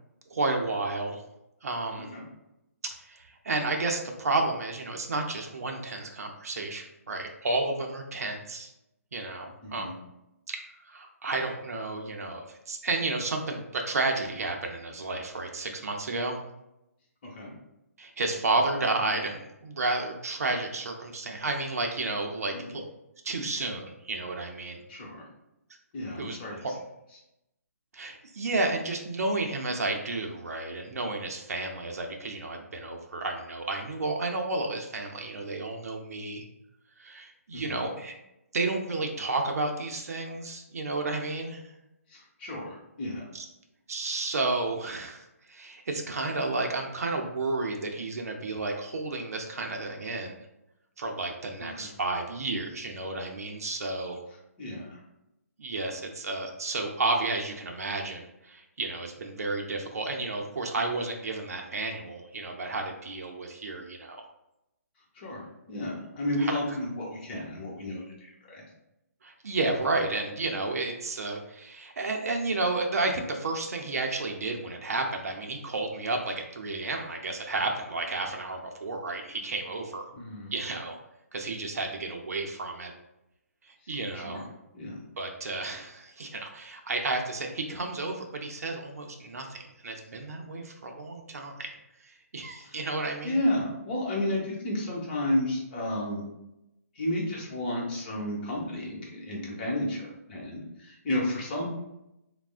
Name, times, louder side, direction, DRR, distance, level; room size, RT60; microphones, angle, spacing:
voice 1, 0.3-1.2 1.6-2.1 2.8-8.7 9.1-9.9 10.5-10.6 10.8-16.4 18.0-22.8 23.2-24.8 26.2-26.7 27.9-36.4 37.0-38.1 38.5-41.8 43.3-43.5 43.9-50.3 51.0-54.2 55.6-64.2 66.4-66.5 69.2-80.1 80.5-81.0 81.3-82.9 83.6-84.4 85.2-91.7 92.0-93.4, right 2 dB, 75° right, 3 dB, 0.5 m, -32 dB
voice 2, 9.6-9.9 17.2-17.5 22.5-22.6 24.9-25.3 25.9-26.6 37.5-37.9 42.1-43.2 51.8-51.9 54.6-55.0 65.1-68.6 80.1-80.5 83.8-84.4 84.7-85.0 92.7-92.8 93.2-96.2 96.9-101.7, left 1 dB, 40° left, -2 dB, 0.9 m, -32 dB
3.4 x 2.0 x 2.4 m, 0.87 s
hypercardioid pair, 145°, 8 cm